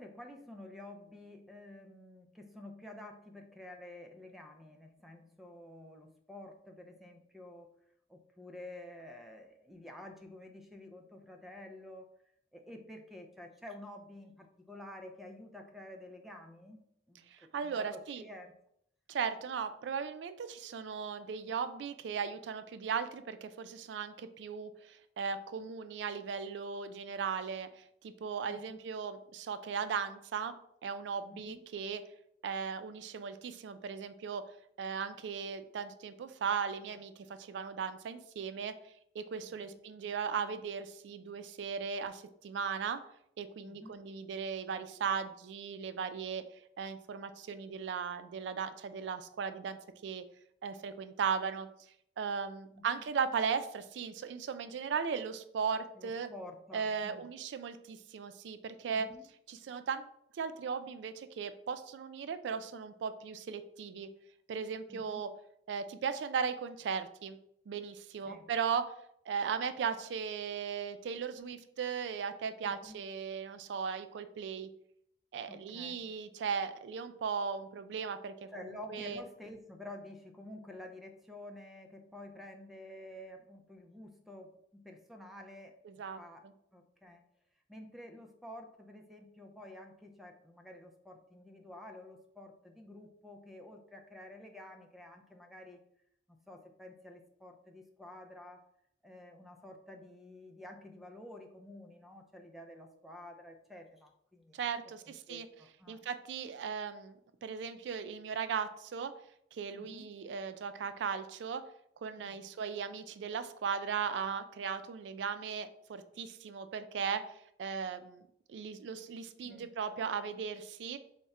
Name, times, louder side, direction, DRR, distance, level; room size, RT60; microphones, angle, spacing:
voice 1, 0.0-7.7 8.1-12.1 12.5-16.8 17.1-18.5 28.5-28.8 31.3-31.7 39.5-39.8 43.6-44.0 52.7-52.9 55.9-57.3 58.9-59.3 64.9-65.2 68.2-68.5 72.6-73.0 75.5-76.0 78.5-85.8 86.2-87.2 87.7-95.8 96.3-98.7 99.0-104.6 105.3-106.0 109.7-110.1 112.2-112.5 119.4-119.7, left 1 dB, ahead, 3 dB, 0.4 m, -50 dB
voice 2, 17.3-18.2 19.1-30.5 30.8-32.0 32.4-34.4 34.8-43.0 43.4-46.4 46.8-50.2 50.6-51.7 52.2-56.3 56.7-59.1 59.5-60.1 60.3-64.1 64.5-65.3 65.7-67.4 67.7-68.9 69.3-74.7 75.3-79.2 85.8-86.5 104.5-105.5 105.9-109.1 109.5-111.6 112.0-121.0, right 6 dB, 75° right, 11 dB, 0.3 m, -37 dB
3.6 x 2.1 x 4.1 m, 0.72 s
head